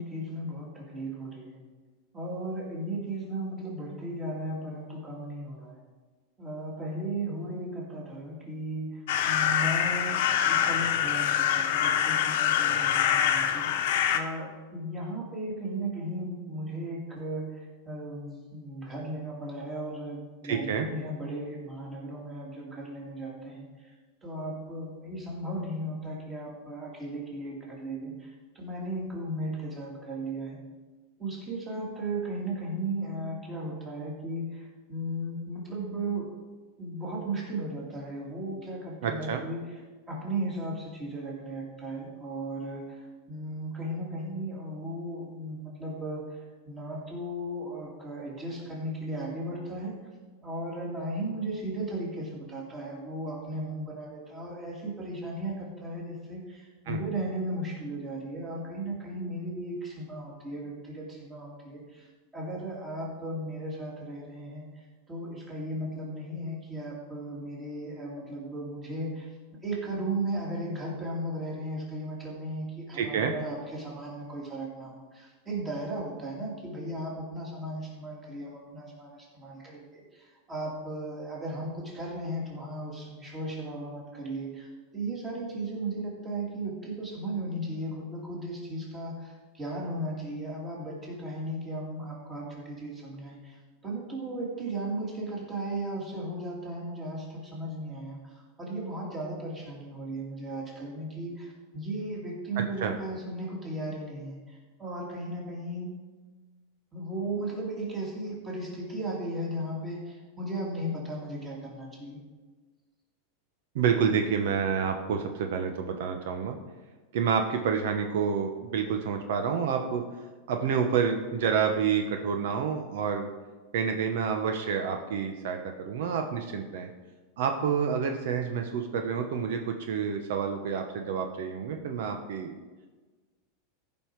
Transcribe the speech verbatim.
चीज़ में बहुत तकलीफ़ हो रही है और ये चीज़ ना मतलब बढ़ते ही जा रहा है परंतु कम नहीं हो रहा है। अ, पहले हुआ ये करता था कि उम, मैं एक कॉलेज छोड़ा नहीं करता था, ग्रेजुएशन तक जो है वहीं पे परंतु अ, यहाँ पे कहीं न कहीं मुझे एक अ, उम, घर लेना पड़ा है और ठीक जानते है। भी हैं बड़े महानगरों में आप जब घर लेने जाते हैं तो आप ये संभव नहीं होता कि आप अकेले के लिए एक घर ले लें। तो मैंने एक रूममेट के साथ घर लिया है। उसके साथ कहीं न कहीं अ, क्या होता है कि उम, मतलब बहुत मुश्किल हो जाता है। वो क्या करता है अच्छा, कि अपने हिसाब से चीज़ें रखने लगता है और उम, कहीं न कहीं वो उम, मतलब ना तो अ, क एडजस्ट करने के लिए आगे बढ़ता है और ना ही मुझे सीधे तरीके से बताता है। वो अपने मुँह बना लेता है और ऐसी परेशानियाँ करता है जिससे हुँ, मुझे रहने में मुश्किल हो जा रही है और कहीं न कहीं मेरी भी एक सीमा होती है, व्यक्तिगत सीमा होती है। अगर आप मेरे साथ रह रहे हैं, तो इसका ये मतलब नहीं है कि आप मेरे अ, मतलब मुझे एक रूम में अगर एक घर पे हम लोग रह रहे हैं, इसका ये मतलब नहीं है कि ठीक हमारा है। और आपके सामान में कोई फ़र्क ना हो। एक दायरा होता है ना कि भैया आप अपना सामान इस्तेमाल करिए, हम अपना सामान इस्तेमाल करेंगे। आप अ, अगर हम कुछ कर रहे हैं, तो वहाँ उस समय शोर-शराबा मत करिए। तो ये सारी चीज़ें मुझे लगता है कि व्यक्ति को समझ होनी चाहिए, खुद ब खुद इस चीज़ का ज्ञान होना चाहिए। अब आप बच्चे तो हैं नहीं कि हम आपको हर छोटी चीज़ समझाएँ। परंतु वो व्यक्ति जानबूझ के करता है या उससे हो जाता है, मुझे आज तक समझ नहीं आया। और ये बहुत ज़्यादा परेशानी हो रही है मुझे आजकल में कि ये व्यक्ति मुझे अच्छा, लगता है सुनने को तैयार ही नहीं है। और कहीं न कहीं वो मतलब एक ऐसी परिस्थिति आ गई है जहाँ पे मुझे अब नहीं पता मुझे क्या करना चाहिए। बिल्कुल देखिए मैं आपको सबसे पहले तो बताना चाहूँगा कि मैं आपकी परेशानी को बिल्कुल समझ पा रहा हूँ। आप अपने ऊपर ज़रा भी कठोर ना हों और कहीं न कहीं मैं अवश्य आपकी सहायता करूँगा, आप निश्चिंत रहें। आप अगर सहज महसूस कर रहे हों तो मुझे कुछ सवालों के आपसे जवाब चाहिए होंगे, फिर मैं आपकी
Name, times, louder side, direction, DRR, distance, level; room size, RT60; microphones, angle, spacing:
voice 1, 0.0-1.6 2.1-5.8 6.4-23.9 24.2-30.6 31.2-36.3 36.8-39.8 40.1-46.4 46.6-49.9 50.4-62.1 62.3-105.9 106.9-112.2, right 1 dB, 15° right, -3 dB, 2.5 m, -36 dB
sound 1, 9.1-14.2, left 9 dB, 65° left, 1.0 m, -25 dB
voice 2, 20.4-20.9 39.0-39.4 56.9-57.0 72.9-73.3 102.6-102.9 113.7-116.5 117.1-120.0 120.5-123.3 123.7-126.9 127.4-132.5, right 6 dB, 70° right, 5 dB, 0.9 m, -28 dB
14.5 x 5.5 x 4.6 m, 1.3 s
supercardioid pair, 160°, 0 cm